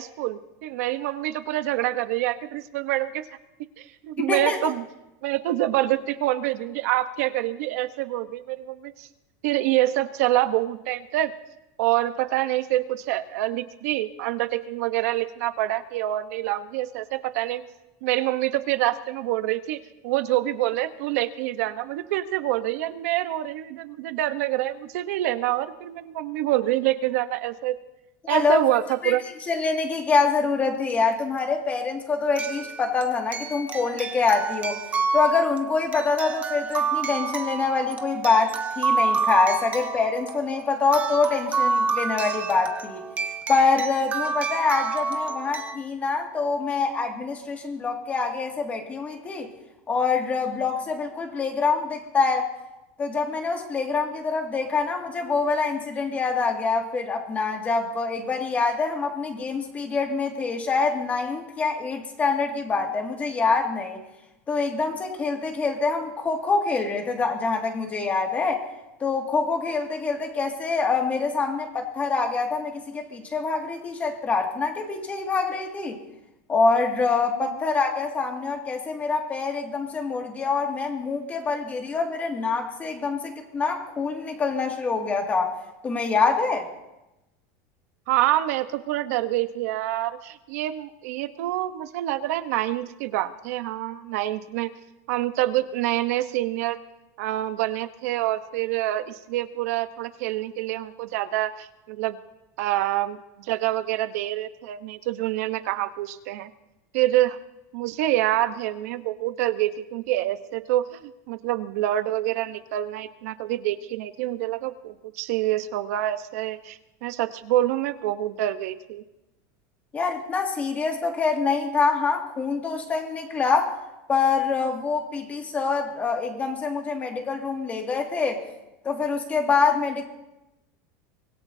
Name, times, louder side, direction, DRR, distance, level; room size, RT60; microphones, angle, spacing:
voice 1, 0.0-3.2 3.8-4.8 5.2-9.1 9.4-11.3 11.8-17.6 18.0-27.8 28.3-29.2 77.4-77.5 88.1-94.7 95.1-96.8 97.2-102.2 102.6-106.5 106.9-107.4 107.7-111.0 111.3-119.0, right 14 dB, 70° right, 10 dB, 1.0 m, -26 dB
voice 2, 4.3-4.6 28.2-28.6 29.0-29.1 29.5-34.8 35.1-43.0 43.5-49.5 49.9-52.5 53.0-64.0 64.5-68.6 69.0-76.0 76.5-85.5 85.8-86.7 119.9-123.7 124.1-128.4 128.8-130.0, left 4 dB, 15° left, 2 dB, 2.2 m, -25 dB
sound 1, 30.9-31.0 32.4-45.8, right 4 dB, 15° right, 0.9 m, -29 dB
25.0 x 20.5 x 2.8 m, 0.96 s
supercardioid pair, 170°, 9 cm